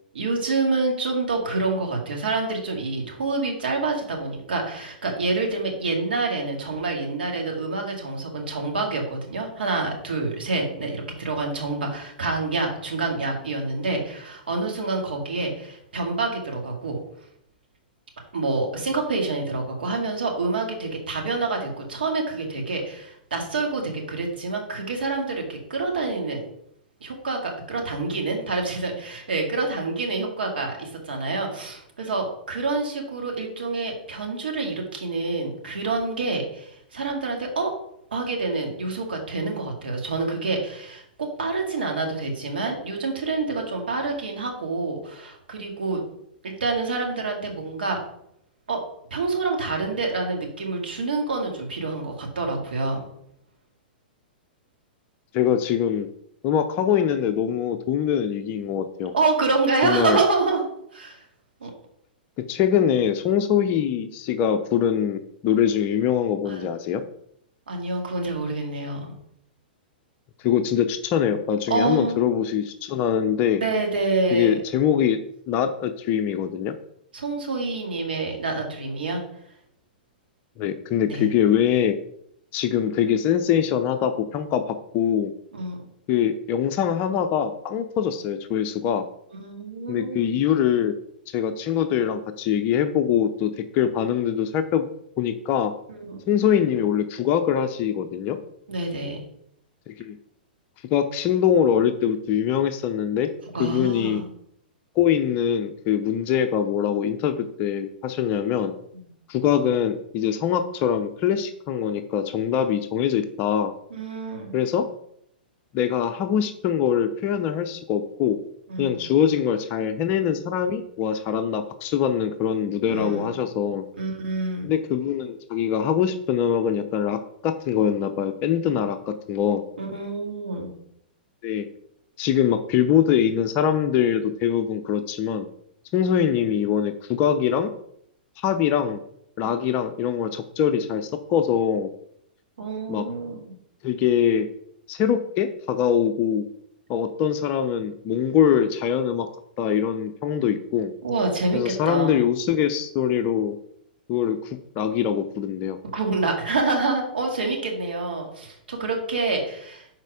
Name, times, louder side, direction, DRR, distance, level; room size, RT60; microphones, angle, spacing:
voice 1, 0.1-17.0 18.3-26.4 27.0-37.7 38.1-46.0 46.4-48.0 48.7-48.8 49.1-53.0 59.1-60.6 60.9-61.2 61.6-61.7 66.4-66.7 67.7-69.1 71.7-72.2 73.6-74.6 77.1-79.2 81.1-81.3 85.5-85.8 89.3-90.3 95.9-96.2 98.7-99.2 103.5-104.3 108.9-109.0 113.9-114.6 118.7-119.1 122.9-123.3 124.0-124.7 129.8-130.8 142.6-143.5 151.0-152.2 155.9-159.9, right 3 dB, 80° right, 1 dB, 2.1 m, -27 dB
voice 2, 55.3-56.1 56.4-59.1 59.8-60.2 62.4-67.0 70.4-73.6 74.3-75.2 75.5-76.7 80.6-82.0 82.5-85.3 86.1-89.1 89.9-90.9 91.3-94.9 95.2-95.7 96.3-98.4 99.9-100.2 100.9-103.3 103.6-104.2 105.0-108.7 109.3-113.7 114.5-114.9 115.7-118.4 118.8-123.8 124.6-129.6 131.4-131.7 132.2-135.5 135.9-137.7 138.4-139.0 139.4-141.9 142.9-143.1 143.8-144.5 144.9-146.4 146.9-149.3 149.6-150.9 151.5-153.6 154.1-155.8, left 9 dB, 35° left, 8 dB, 0.6 m, -23 dB
6.6 x 4.4 x 4.9 m, 0.72 s
hypercardioid pair, 115°, 5 cm